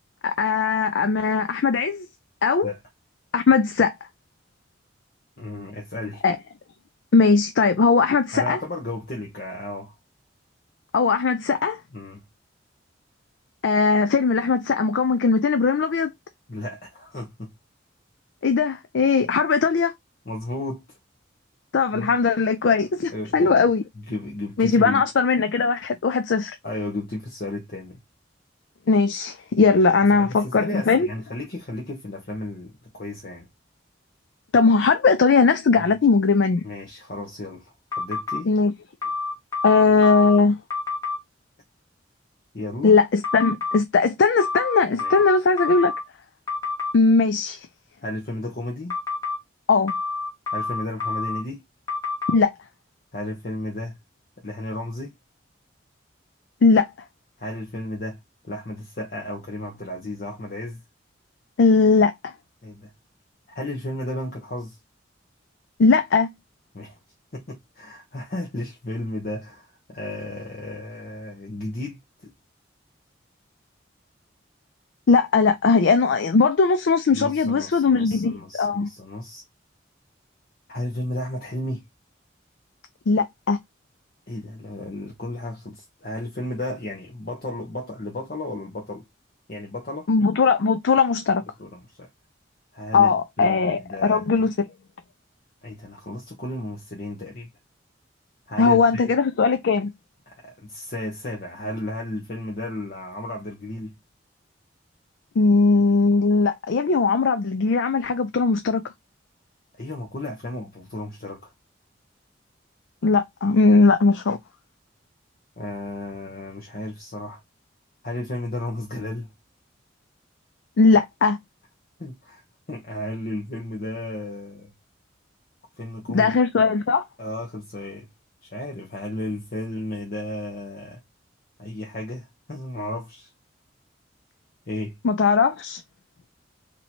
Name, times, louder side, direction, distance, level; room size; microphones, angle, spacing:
voice 1, 0.2-2.1 2.4-2.7 3.3-4.0 6.2-6.4 7.1-8.6 10.9-11.8 13.6-16.1 18.4-19.9 21.7-23.8 24.6-26.5 28.9-31.1 34.5-36.6 38.4-38.7 39.6-40.6 42.8-45.9 46.9-47.7 49.7-49.9 52.3-52.5 56.6-56.9 61.6-62.3 65.8-66.3 75.1-78.9 83.1-83.6 90.1-91.4 92.9-94.7 98.6-99.9 105.4-108.8 113.0-114.4 120.8-121.4 126.1-127.0 135.0-135.8, left 4 dB, 70° left, 0.4 m, -19 dB
voice 2, 5.4-6.2 8.3-9.9 11.9-12.2 16.5-17.5 20.3-21.0 21.9-22.1 23.1-23.6 24.0-25.0 26.6-28.0 29.6-29.8 30.1-33.5 35.8-35.9 36.6-38.5 42.5-42.9 45.0-45.2 48.0-49.0 50.5-51.6 53.1-54.0 54.4-55.1 57.4-58.2 58.4-60.8 62.6-62.9 63.5-64.8 66.7-67.0 67.3-72.3 77.1-79.4 80.7-81.8 84.3-89.0 89.5-90.1 91.6-92.1 92.7-94.5 95.6-97.5 98.5-99.1 100.3-103.9 109.8-111.5 115.6-117.4 118.0-119.3 122.0-122.4 122.7-124.7 125.8-126.3 127.2-128.1 128.4-131.0 131.6-133.3 134.7-135.0, left 1 dB, 50° left, 1.0 m, -33 dB
sound 1, 37.9-38.4 39.0-40.4 40.7-41.2 43.2-43.8 44.4-46.0 46.5-46.9 48.9-49.4 49.9-51.4 51.9-52.3, left 4 dB, 15° left, 1.1 m, -28 dB
2.9 x 2.8 x 4.2 m
head